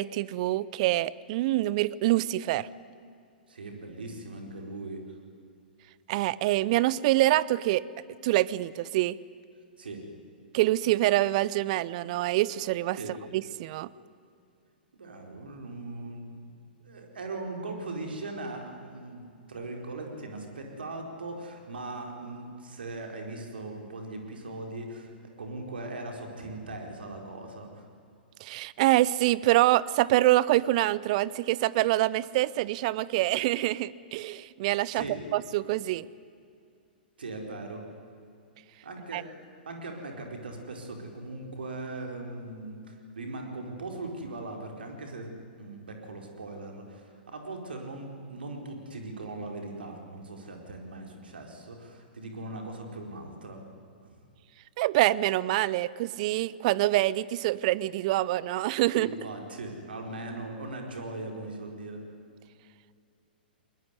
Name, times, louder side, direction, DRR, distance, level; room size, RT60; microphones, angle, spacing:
voice 1, 0.0-2.7 6.1-7.8 8.2-9.2 10.5-13.0 13.3-13.9 28.4-35.0 35.3-36.1 39.1-39.2 54.8-59.1, right 16 dB, 45° right, 20 dB, 0.7 m, -25 dB
voice 2, 3.5-5.0 9.8-10.0 13.0-13.1 14.9-16.5 16.8-27.9 34.9-35.2 37.2-37.8 38.8-53.6 54.0-54.2 58.9-62.0, right 2 dB, 70° right, 3 dB, 4.4 m, -39 dB
21.0 x 21.0 x 9.7 m, 2.5 s
figure-of-eight pair, 110°, 5 cm